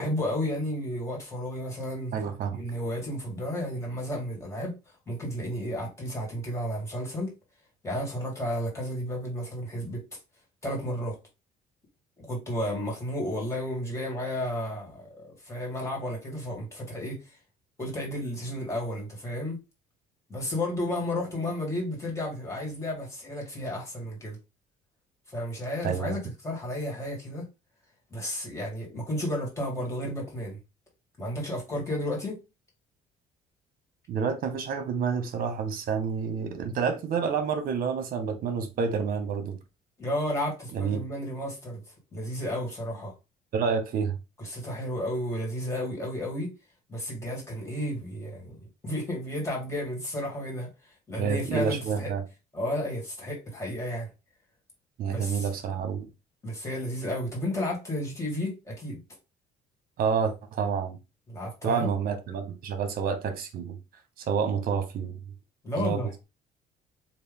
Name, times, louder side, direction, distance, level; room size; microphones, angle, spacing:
voice 1, 0.0-2.1 2.5-4.7 5.1-7.3 7.8-10.0 10.6-11.2 12.2-17.4 17.8-19.6 20.3-24.4 25.3-27.5 28.1-30.6 31.2-32.4 40.0-41.8 42.1-43.1 44.4-46.5 46.9-52.1 52.5-54.1 55.1-55.5 56.4-59.0 61.3-61.9 65.6-66.1, left 1 dB, 15° left, 2.0 m, -32 dB
voice 2, 2.1-2.6 25.8-26.2 34.1-39.6 40.7-41.0 43.5-44.2 51.2-52.2 55.0-56.1 60.0-61.0 61.6-63.8 64.3-65.2 65.8-66.2, right 6 dB, 60° right, 0.9 m, -29 dB
3.5 x 2.5 x 3.4 m
cardioid pair, 110°, 17 cm